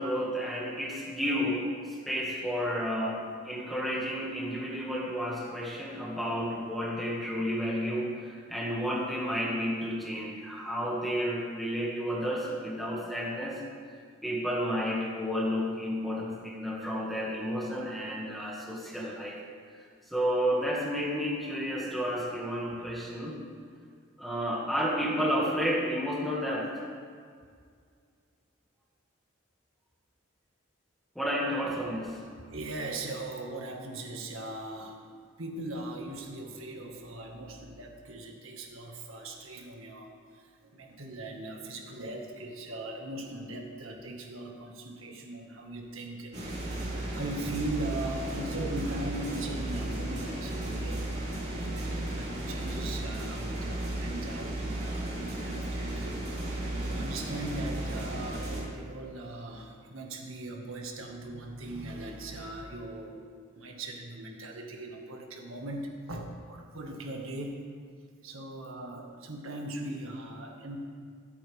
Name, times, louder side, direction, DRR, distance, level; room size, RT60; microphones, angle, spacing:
voice 1, 0.0-13.7 14.2-19.4 19.7-23.4 24.2-26.9 31.2-32.3, equal, ahead, -4 dB, 2.0 m, -31 dB
voice 2, 32.5-35.1 35.4-51.0 51.6-63.2 63.6-67.7 68.2-70.8, right 2 dB, 80° right, 1 dB, 1.8 m, -39 dB
sound 1, 46.3-58.6, right 1 dB, 35° right, 3.6 m, -34 dB
26.5 x 8.8 x 3.5 m, 2.1 s
head